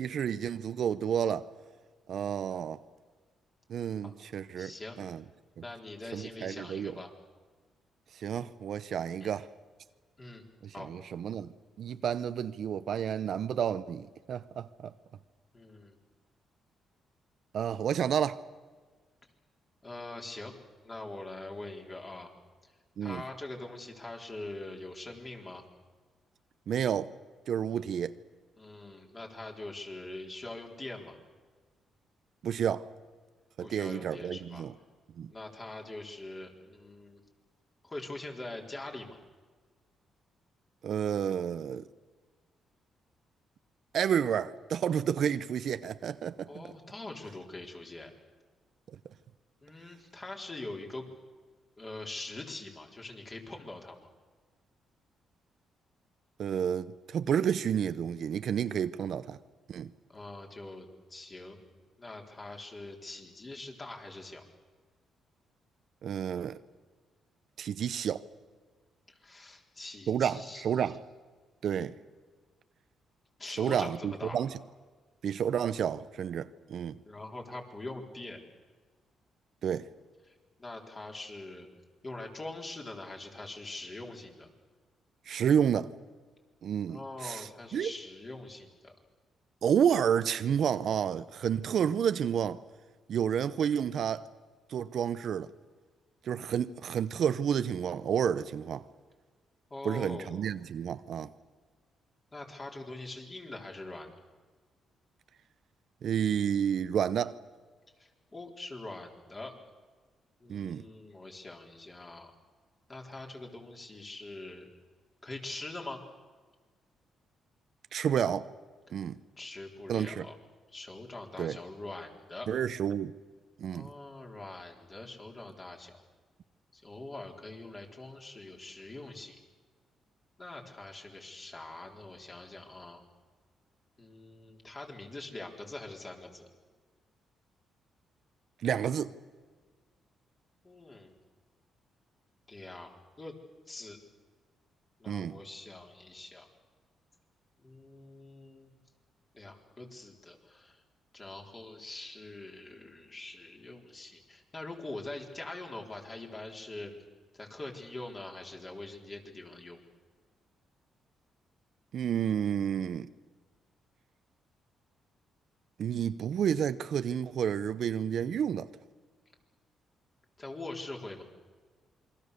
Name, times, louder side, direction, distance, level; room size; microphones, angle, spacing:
voice 1, 0.0-1.5 2.1-2.8 3.7-5.2 6.1-7.0 8.1-9.5 10.6-14.9 17.5-18.4 23.0-23.2 26.7-27.1 27.5-28.1 32.4-32.9 33.6-34.7 35.2-35.3 40.8-41.8 43.9-46.6 56.4-59.4 59.7-59.9 66.0-66.6 67.6-68.3 70.1-71.0 71.6-71.9 73.6-74.6 75.2-77.0 79.6-79.9 85.3-85.9 86.6-87.9 89.6-92.6 93.1-94.3 94.7-95.5 96.2-98.8 99.8-101.3 106.0-107.4 110.5-110.9 117.9-118.5 118.9-119.2 119.9-120.3 121.4-121.6 122.5-123.2 123.6-123.9 138.6-139.1 145.1-145.4 161.9-163.1 165.8-168.7, right 8 dB, 65° right, 0.8 m, -30 dB
voice 2, 4.6-5.0 5.6-7.1 9.2-9.3 10.2-10.4 10.7-10.9 15.5-16.0 19.8-20.5 20.8-22.3 22.6-22.7 23.0-25.6 28.6-31.2 33.6-34.7 35.3-37.2 37.8-39.2 46.5-48.1 49.6-51.0 51.8-54.1 60.1-61.6 62.0-64.4 69.1-70.6 73.4-74.4 77.1-78.4 80.3-80.4 80.6-81.7 82.0-84.5 86.9-89.0 99.7-100.4 102.3-104.1 108.0-109.5 110.4-112.3 112.9-114.7 115.2-116.0 119.4-120.4 120.7-122.5 123.7-126.0 126.7-129.4 130.4-133.0 134.0-136.5 140.6-141.1 142.5-142.9 143.2-143.3 143.7-144.0 145.0-146.5 147.6-148.7 149.3-150.8 151.1-157.0 157.3-159.8 170.4-171.2, left 2 dB, 30° left, 3.9 m, -43 dB
28.0 x 22.5 x 6.8 m
cardioid pair, 90°, 0 cm